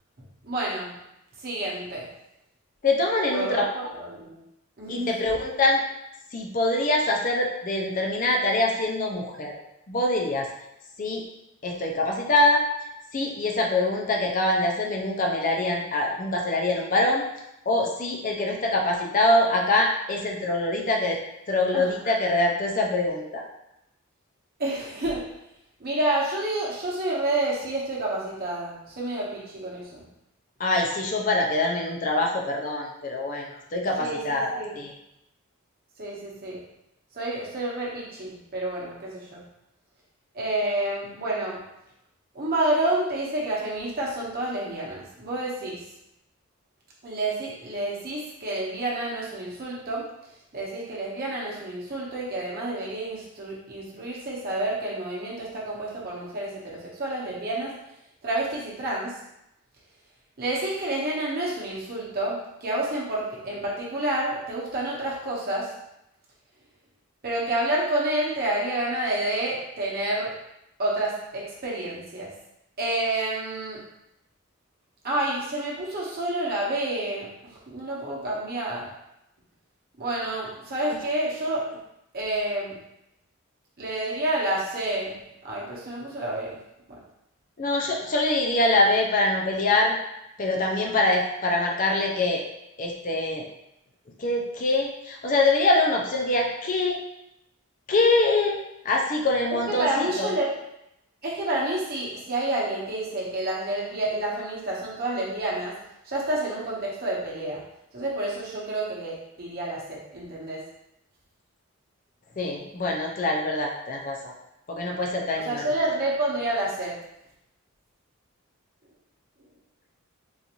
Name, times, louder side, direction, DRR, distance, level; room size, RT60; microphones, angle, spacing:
voice 1, 0.4-0.9 1.4-2.1 3.3-4.4 4.8-5.1 21.7-21.9 24.6-25.2 25.8-30.1 34.0-34.8 36.0-36.6 37.1-39.4 40.3-41.6 42.3-45.8 47.0-50.0 50.5-57.7 58.2-59.1 60.4-65.7 67.2-70.3 70.8-72.3 72.8-73.8 75.0-77.3 77.7-78.9 80.0-81.6 82.1-82.8 83.8-85.2 85.4-86.6 86.9-87.0 99.8-100.5 101.2-105.7 106.1-107.6 107.9-110.6 115.4-116.9, right 1 dB, 45° right, -5 dB, 0.9 m, -29 dB
voice 2, 2.8-3.6 4.9-5.8 6.3-9.6 9.9-10.5 11.0-11.2 11.6-12.7 13.1-17.2 17.7-21.2 21.5-23.4 30.6-34.9 87.6-90.0 90.4-92.4 92.8-93.5 94.2-97.0 97.9-98.6 98.8-100.3 112.4-114.3 114.7-115.6, left 2 dB, 40° left, 0 dB, 0.5 m, -24 dB
3.9 x 2.5 x 2.9 m, 0.84 s
head